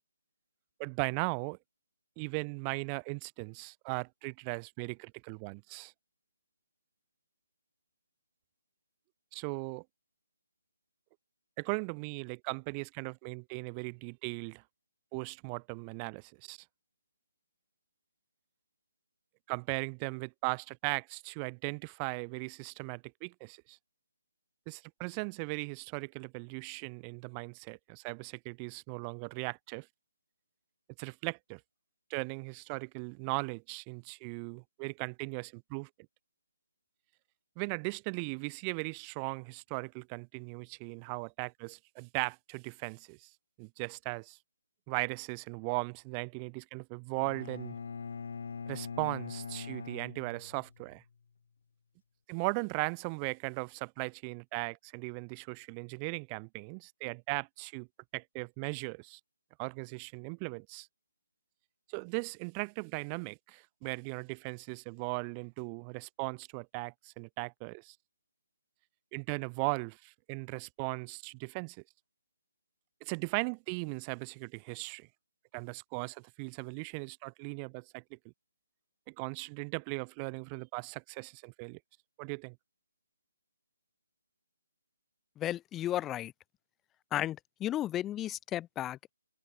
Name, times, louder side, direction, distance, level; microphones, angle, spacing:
voice 1, 0.8-1.6 2.2-5.9 9.3-9.8 11.6-14.6 15.1-16.6 19.5-23.8 24.7-29.9 31.0-31.6 32.1-35.9 37.6-43.3 43.6-44.4 44.9-47.8 48.7-51.0 52.3-57.9 58.1-59.2 59.6-60.9 61.9-68.0 69.1-71.8 73.0-75.1 75.5-78.2 79.1-81.8 82.2-82.6, right 38 dB, 20° right, 0.8 m, -38 dB
Bowed string instrument, 47.2-51.0, left 5 dB, 60° left, 1.0 m, -42 dB
voice 2, 85.4-86.3 87.1-89.1, left 12 dB, 15° left, 1.7 m, -34 dB
figure-of-eight pair, 150°, 0 cm